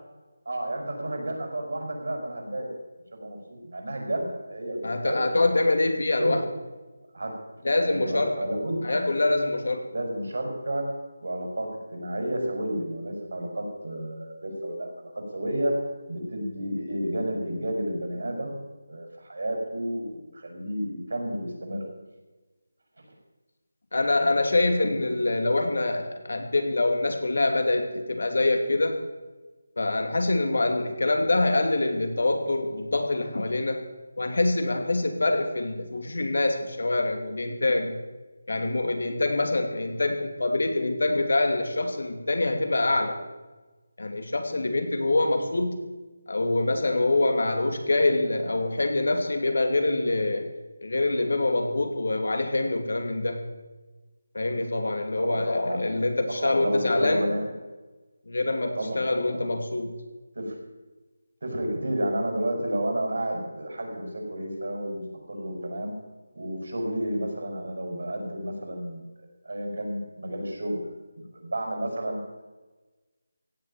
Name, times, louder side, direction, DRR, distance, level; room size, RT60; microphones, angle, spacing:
voice 1, 0.5-2.7 3.1-5.3 6.2-6.3 7.1-7.3 7.8-9.1 9.9-10.9 11.2-15.8 16.1-18.6 18.9-21.8 55.2-55.8 56.3-57.4 58.7-59.0 59.3-59.5 60.4-60.6 61.4-65.9 66.3-70.8 71.3-72.4, right 1 dB, 65° right, 2 dB, 5.6 m, -31 dB
voice 2, 4.8-6.5 7.6-8.5 8.8-9.9 23.9-29.0 29.8-33.8 34.2-37.9 38.5-43.2 44.0-45.8 46.3-50.5 50.8-53.4 54.3-57.3 58.3-60.0, left 2 dB, 70° left, 5 dB, 2.6 m, -25 dB
16.0 x 7.4 x 8.9 m, 1.2 s
figure-of-eight pair, 175°, 0 cm